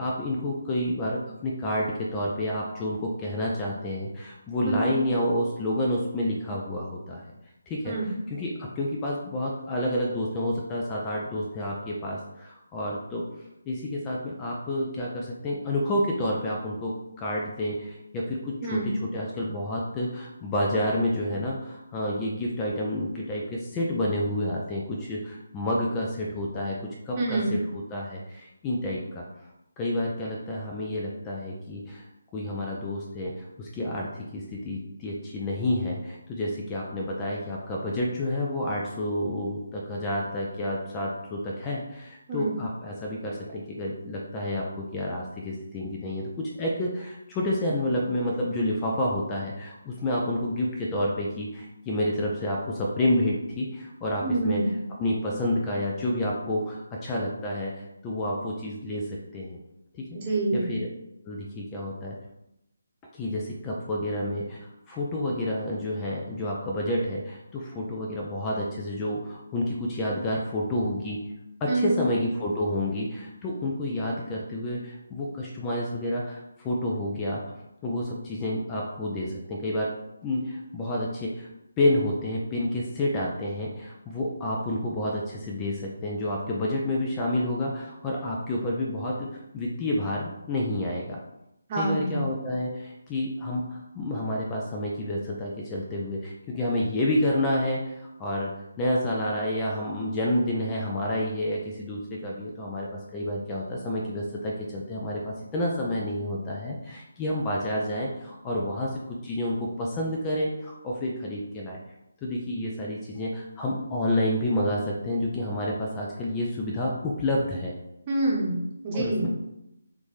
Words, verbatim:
आप इनको कई बार अपने कार्ड के तौर पे आप जो उनको कहना चाहते हैं, वो हुँ, हुँ। लाइन या वो स्लोगन उसमें लिखा हुआ होता है, ठीक है? हुँ, क्योंकि अ, क्योंकि पास बहुत अलग-अलग दोस्त हैं, हो सकता है सात आठ दोस्त हैं आपके पास और तो इसी के साथ में आप क्या कर सकते हैं, अनुभव के तौर पे आप उनको कार्ड दें या फिर कुछ हुँ, छोटे-छोटे आजकल बहुत बाज़ार में जो है ना अ, ये गिफ्ट आइटम के टाइप के सेट बने हुए आते हैं, कुछ मग का सेट होता है, कुछ कप का सेट हुँ, होता है, इन टाइप का। कई बार क्या लगता है, हमें ये लगता है कि कोई हमारा दोस्त है, उसकी आर्थिक स्थिति इतनी अच्छी नहीं है, तो जैसे कि आपने बताया कि आपका बजट जो है वो आठ सौ तक, हज़ार तक या सात सौ तक है, तो हुँ, आप ऐसा भी कर सकते हैं कि अगर लगता है आपको कि यार आर्थिक स्थिति इनकी नहीं है, तो कुछ एक छोटे से एनवेलप में मतलब जो लिफ़ाफ़ा होता है, उसमें आप उनको गिफ्ट के तौर पे कि ये मेरी तरफ से आपको सप्रेम भेंट थी और आप इसमें हुँ। अपनी पसंद का या जो भी आपको अच्छा लगता है, तो वो आप वो चीज़ ले सकते हैं, ठीक है? या जी। फिर देखिए क्या होता है कि जैसे कप वगैरह में फ़ोटो वगैरह जो है, जो आपका बजट है, तो फ़ोटो वगैरह बहुत अच्छे से जो उनकी कुछ यादगार फ़ोटो होगी, हुँ, अच्छे हुँ। समय की फ़ोटो होंगी, तो उनको याद करते हुए वो कस्टमाइज़ वगैरह फ़ोटो हो गया, वो सब चीज़ें आप वो दे सकते हैं। कई बार उम, बहुत अच्छे पेन होते हैं, पेन के सेट आते हैं, वो आप उनको बहुत अच्छे से दे सकते हैं, जो आपके बजट में भी शामिल होगा और आपके ऊपर भी बहुत वित्तीय भार नहीं आएगा। कई बार क्या हाँ। होता है कि हम हमारे पास समय की व्यस्तता के चलते हुए क्योंकि हमें ये भी करना है और नया साल आ रहा है या हम जन्मदिन है हमारा ही है या किसी दूसरे का भी है, तो हमारे पास कई बार क्या होता है, समय की व्यस्तता के चलते हमारे पास इतना समय नहीं होता है कि हम बाज़ार जाएँ और वहाँ से कुछ चीज़ें उनको पसंद करें और फिर खरीद के लाएँ। तो देखिए ये सारी चीज़ें हम ऑनलाइन भी मँगा सकते हैं, जो कि हमारे पास आजकल ये सुविधा उपलब्ध है हुँ, और जी। उसमें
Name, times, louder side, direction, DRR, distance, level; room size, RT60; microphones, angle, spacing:
voice 1, 0.0-7.2 7.7-13.3 13.7-29.2 29.8-32.0 32.3-54.7 55.0-59.6 60.0-60.2 60.5-60.9 61.2-62.2 63.1-71.2 71.6-77.4 77.8-79.9 80.2-81.5 81.8-91.2 91.8-98.5 98.8-111.8 112.2-117.7 118.9-119.3, left 1 dB, 15° left, -3 dB, 0.4 m, -29 dB
voice 2, 4.6-5.0 7.8-8.1 18.6-18.9 27.2-27.5 42.3-42.5 54.2-54.7 60.1-60.7 71.7-72.0 91.7-92.2 118.1-119.3, right 2 dB, 30° right, -3 dB, 0.9 m, -27 dB
3.3 x 2.6 x 3.2 m, 0.87 s
figure-of-eight pair, 150°, 0 cm